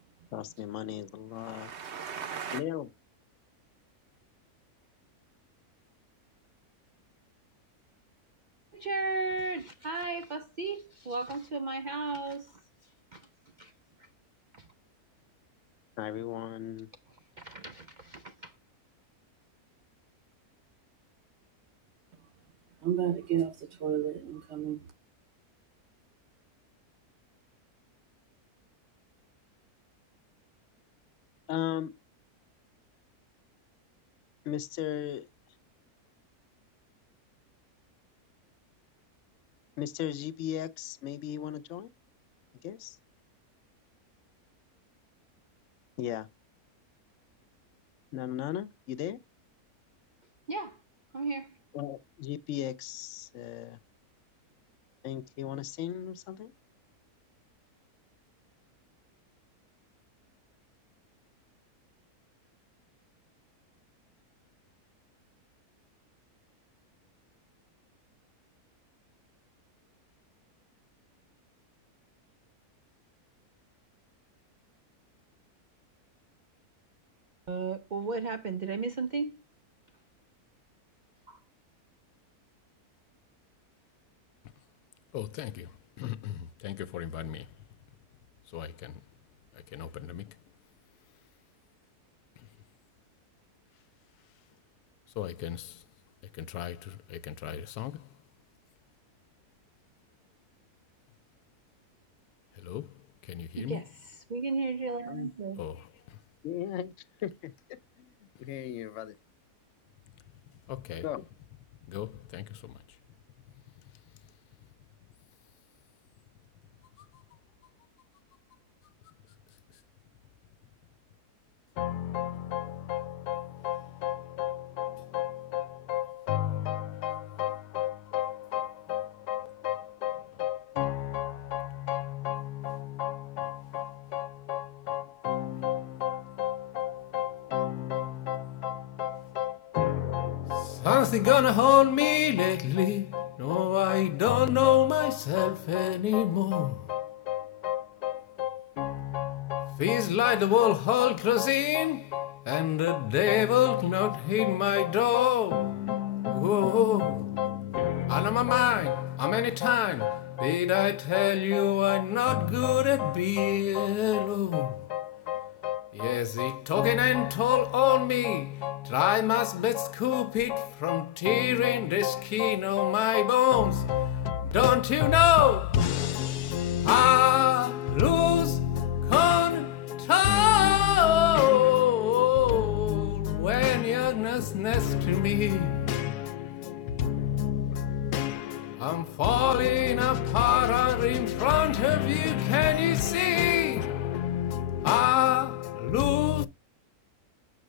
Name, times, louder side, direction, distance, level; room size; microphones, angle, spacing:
voice 1, 0.3-1.7 2.5-2.9 16.0-16.9 31.5-31.9 34.4-35.3 39.8-41.9 42.6-43.0 46.0-46.3 48.1-49.2 51.7-53.8 55.0-56.5 105.1-105.3 106.4-106.9 107.2-107.5 108.0-109.2 111.0-111.2, left 11 dB, 65° left, 0.8 m, -36 dB
voice 2, 1.4-2.6 22.8-24.8, right 9 dB, 60° right, 0.8 m, -33 dB
voice 3, 8.7-13.3 13.6-13.7 14.5-14.7 17.4-18.5 50.5-50.8 51.1-51.6 77.5-79.4 81.3-81.4 103.6-105.7, right 3 dB, 85° right, 0.4 m, -35 dB
voice 4, 85.1-85.7 86.0-87.4 88.5-88.9 89.7-90.3 95.2-95.7 96.4-98.0 102.6-102.9 103.3-103.8 105.6-105.8 110.7-111.0 111.9-112.7 121.8-196.5, left 12 dB, 85° left, 1.1 m, -26 dB
6.8 x 6.3 x 3.1 m
omnidirectional pair, 1.6 m